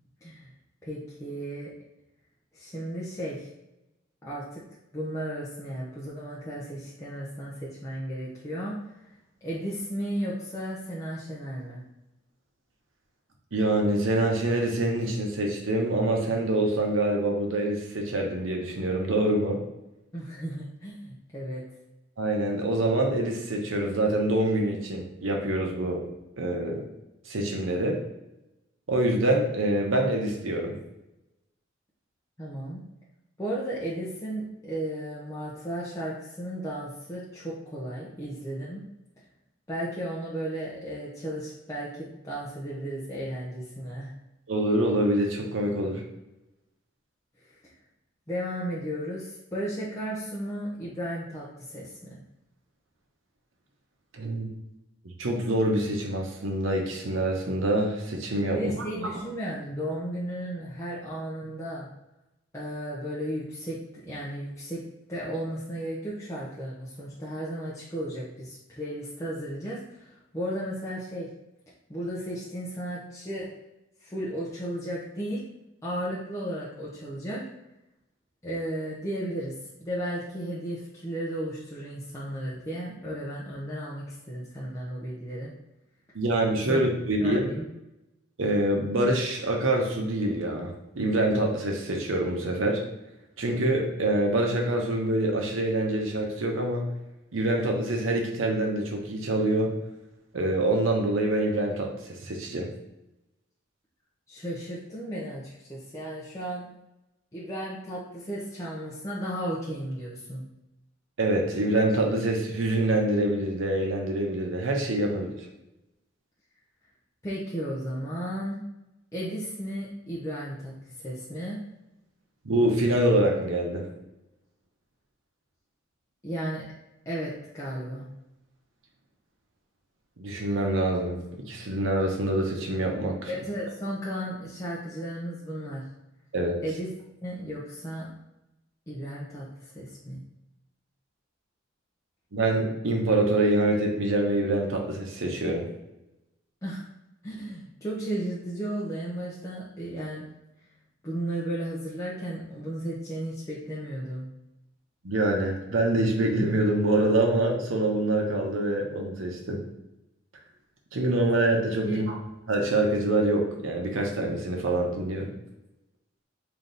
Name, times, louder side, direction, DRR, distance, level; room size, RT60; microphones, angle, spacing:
voice 1, 0.2-0.5 0.8-1.7 2.5-3.5 4.2-4.6 4.9-8.9 9.4-11.8 20.1-21.6 32.4-32.8 33.4-38.8 39.7-44.1 47.4-47.6 48.3-52.2 58.5-61.9 62.5-64.8 65.1-71.3 71.9-73.5 74.0-75.4 75.8-77.4 78.4-85.5 86.7-86.8 87.2-87.7 104.3-106.7 107.3-110.4 117.2-118.6 119.1-121.6 126.2-126.7 127.1-128.1 133.3-135.9 136.6-136.9 137.2-138.1 138.9-140.2 146.6-146.8 147.2-150.3 151.0-154.3 161.8-162.0, right 1 dB, 15° left, -8 dB, 0.7 m, -34 dB
voice 2, 13.5-19.6 22.2-26.0 26.4-26.8 27.3-28.0 28.9-30.8 44.5-46.0 54.1-54.5 55.2-58.7 86.1-87.4 88.4-92.8 93.4-96.9 97.3-99.7 100.3-102.7 111.2-115.3 122.4-123.9 130.2-131.2 131.5-133.2 136.3-136.6 142.3-145.7 155.0-159.6 160.9-162.0 162.5-165.3, right 1 dB, 85° right, 1 dB, 0.8 m, -25 dB
3.5 x 2.8 x 3.9 m, 0.90 s
head